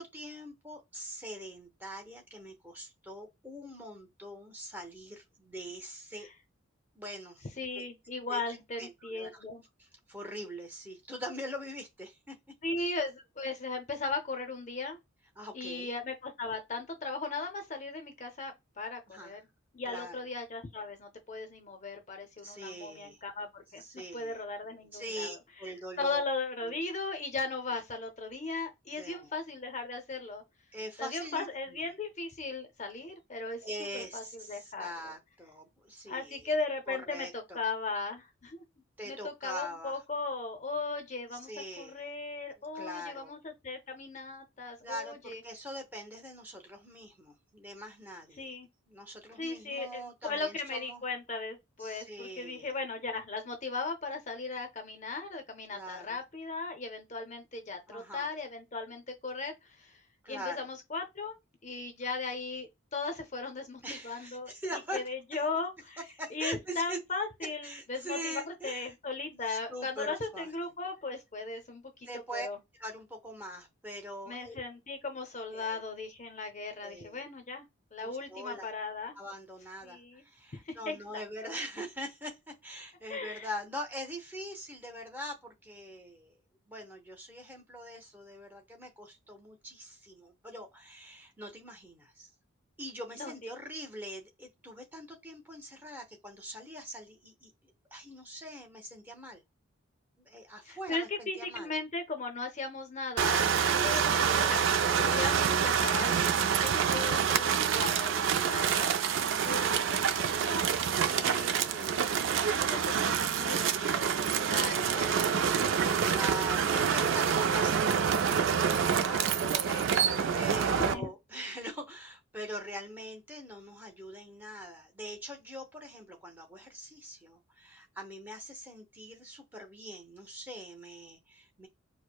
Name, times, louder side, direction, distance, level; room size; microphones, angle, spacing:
voice 1, 0.0-6.3 6.9-7.4 7.7-7.8 8.3-8.4 8.8-9.4 10.1-12.4 15.4-15.9 19.1-19.3 19.8-20.2 22.4-23.2 23.8-24.4 24.9-26.2 26.6-26.8 29.0-29.3 30.7-31.9 33.6-36.4 36.9-37.6 39.0-39.9 41.3-42.0 42.7-43.3 44.8-48.5 48.9-51.0 51.8-52.7 55.7-56.2 57.9-58.3 60.2-60.7 63.8-65.0 66.2-67.0 67.6-68.9 69.3-70.5 72.0-72.5 72.8-74.6 75.5-75.8 76.8-77.2 78.0-78.7 79.1-86.3 86.7-92.3 92.8-97.5 97.9-99.4 100.2-101.7 103.7-104.5 114.9-115.2 116.0-118.4 118.7-119.7 120.3-131.7, equal, 10° right, 0.8 m, -43 dB
voice 2, 7.6-9.6 12.6-15.0 15.5-19.5 19.7-23.8 24.1-25.7 26.0-30.4 31.0-33.6 33.9-35.1 36.1-38.6 39.0-41.5 41.8-45.4 48.4-48.7 49.3-60.0 60.3-61.4 61.6-66.0 66.3-72.6 74.3-77.7 77.9-79.2 79.8-80.2 80.6-81.6 83.1-83.5 93.2-93.5 100.6-110.7 111.1-111.6 112.5-114.2 114.5-116.2 116.5-116.7 119.4-120.5 120.7-121.1, left 3 dB, 35° left, 0.6 m, -37 dB
tractor-ladnfill-crush, 103.2-120.9, right 7 dB, 65° right, 0.4 m, -27 dB
4.7 x 2.0 x 2.2 m
head